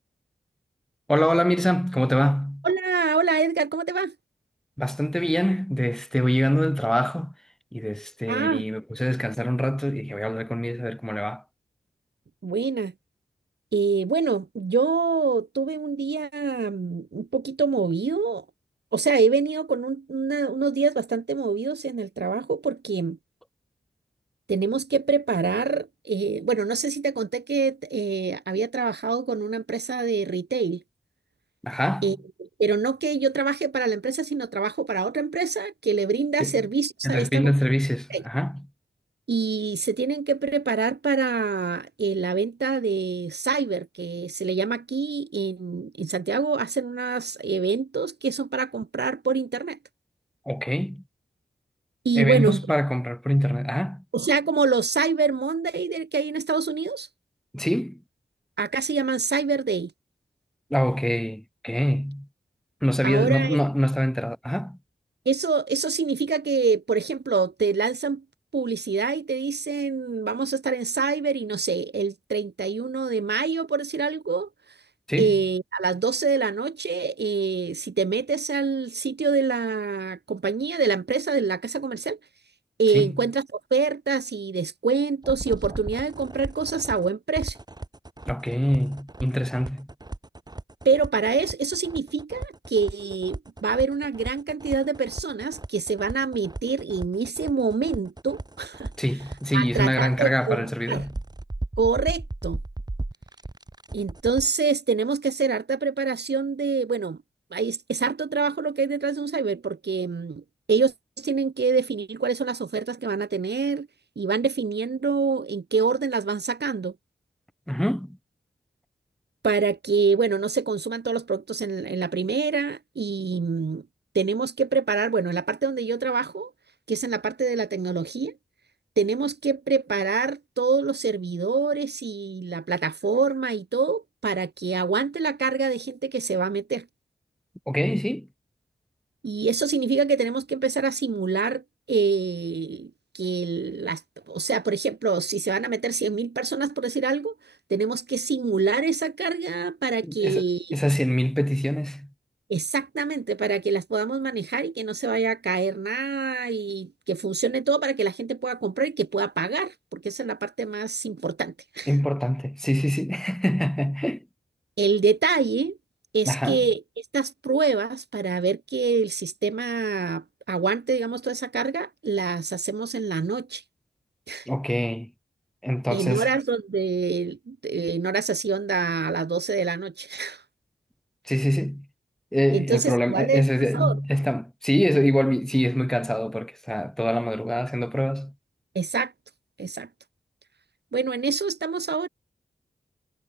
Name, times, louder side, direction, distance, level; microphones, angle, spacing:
voice 1, 1.1-2.7 4.8-7.3 7.7-11.4 31.6-32.1 36.4-36.5 37.0-38.6 50.5-51.0 52.1-54.0 57.5-58.0 60.7-62.3 62.8-64.8 75.1-75.3 82.9-83.1 88.3-89.9 99.0-101.1 117.7-118.2 137.7-138.3 150.0-150.4 150.7-152.1 161.9-164.2 166.3-166.6 174.5-175.1 175.6-176.3 181.3-181.8 182.3-188.3, equal, 5° left, 4.8 m, -24 dB
voice 2, 2.6-4.1 8.3-8.7 12.4-12.9 13.7-18.4 18.9-23.2 24.5-30.8 32.0-37.5 38.1-38.2 39.3-49.8 52.0-52.6 54.1-57.1 58.6-59.9 63.0-63.6 65.3-68.2 68.5-74.5 75.2-82.2 82.8-87.6 90.8-98.9 99.5-101.1 101.8-102.6 103.9-107.2 107.5-110.4 110.7-113.9 114.2-116.9 119.4-123.9 124.1-126.5 126.9-128.3 129.0-136.9 139.2-144.0 144.3-147.3 147.7-150.8 152.5-161.9 164.8-165.8 166.1-166.8 167.1-173.6 174.3-174.5 175.9-180.4 182.5-184.0 188.7-189.1 189.6-189.9 190.9-192.1, right 5 dB, 75° right, 4.2 m, -25 dB
sound 1, 85.2-87.1 87.4-104.5, right 2 dB, 25° right, 2.8 m, -36 dB
wide cardioid pair, 90°, 18 cm